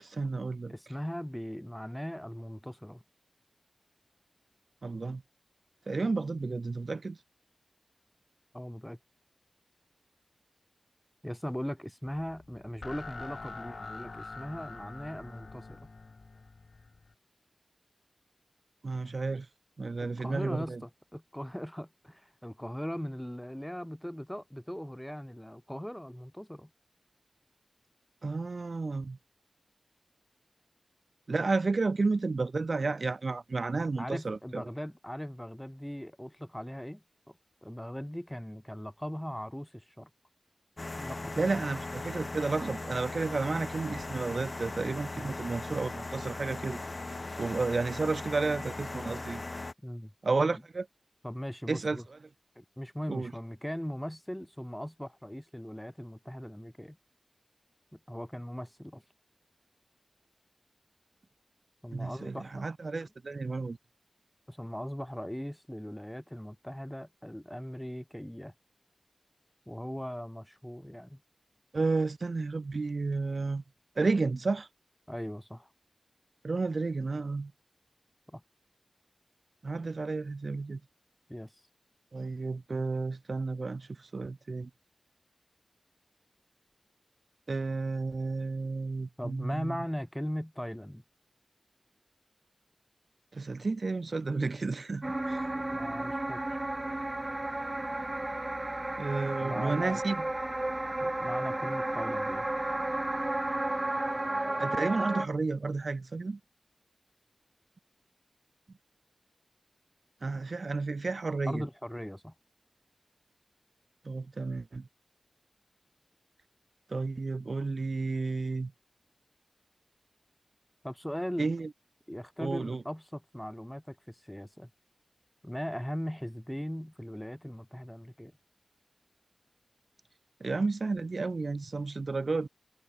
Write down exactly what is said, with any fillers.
استنى اقول لك. اسمها بمعناه المنتصرة. الله. تقريبا بغداد، بجد انت متأكد؟ اه متأكد. يا اسطى بقول لك اسمها، م- مش بقول لك ان ده لقب ليها، بقول لك اسمها معناه المنتصرة. ما مش عارف، اللي في دماغي القاهرة يا بغداد. اسطى، القاهرة. القاهرة من ال- اللي هي بت- بت- بتقهر يعني، القاهرة المنتصرة. اه لا، على فكرة كلمة البغداد ده يع- يع- معناها عارف المنتصرة. بغداد، عارف بغداد دي أطلق عليها إيه؟ بغداد دي كان كان لقبها عروس الشرق. لقب لا لا، انا مش بفكرة كده لقب، انا بتكلم على معنى كلمة اسم بغداد، تقريبا كلمة المنصور او المنتصر حاجة كده. و- يعني سرش كده عليها تفهم قصدي. مم. اقول لك حاجة. طب ماشي، بص اسأل بص. سؤالك. مش مهم مش قول. مهم كان ممثل ثم أصبح رئيس للولايات المتحدة الأمريكية. هو كان ممثل أصلا ثم انا س- أصبح عدى عليا صدقني المعلومة دي. ثم أصبح رئيس للولايات المتحدة الأمريكية، وهو مشهور يعني. أه استنى يا ربي، أه ريجن صح؟ أيوه صح. رونالد ريجن، اه آه. صح. عدت عليا الحتة قبل كده. يس. طيب آه، استنى بقى نشوف سؤال تاني. أه... طب ما معنى كلمة تايلاند؟ انت سألتني تقريبا السؤال ده قبل كده. ما مش فاكر. أه... معناها معنى سيب. معنى كلمة تايلاند إيه؟ تقريبا أرض حرية، أرض حاجة صح كده؟ آه فيها، أنا في فيها أرض حرية. الحرية صح. طب تمام. طيب قول لي. طب سؤال إيه؟ قول يختبر قول. أبسط معلوماتك في السياسة. ما أهم حزبين في الولايات المتحدة الأمريكية؟ يا عم سهلة دي أوي يعني، بس مش للدرجات.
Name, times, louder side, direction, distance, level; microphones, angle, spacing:
voice 1, 0.0-0.7 4.8-5.2 5.9-7.2 18.8-19.5 19.8-20.8 28.2-29.2 31.3-34.6 41.4-46.8 47.4-49.4 50.2-50.9 51.7-52.0 53.1-53.3 61.9-63.8 71.7-73.6 74.0-74.7 76.4-77.5 79.6-80.8 82.1-84.7 87.5-89.8 93.3-95.4 99.0-100.3 104.6-106.4 110.2-111.7 114.0-114.9 116.9-118.7 121.4-121.7 122.4-122.8 130.4-132.5, right 3 dB, 70° right, 1.1 m, -32 dB
voice 2, 0.7-3.0 8.5-9.0 11.2-15.9 20.0-26.7 34.0-40.1 41.0-41.7 45.2-45.4 49.8-50.1 50.5-50.6 51.2-52.0 52.6-57.0 57.9-59.0 61.8-62.6 62.9-63.1 64.5-68.5 69.7-71.2 75.1-75.7 78.3-78.4 81.3-81.6 89.2-91.0 95.5-96.4 99.2-100.0 101.0-102.5 111.4-112.3 120.8-121.5 122.1-124.7 125.4-128.3, equal, 5° left, 0.9 m, -39 dB
sound 1, 12.2-17.1, left 3 dB, 70° left, 2.8 m, -45 dB
sound 2, 40.8-49.7, left 2 dB, 50° left, 1.2 m, -39 dB
sound 3, 95.0-105.3, right 1 dB, 30° right, 1.2 m, -32 dB
wide cardioid pair, 50°, 0 cm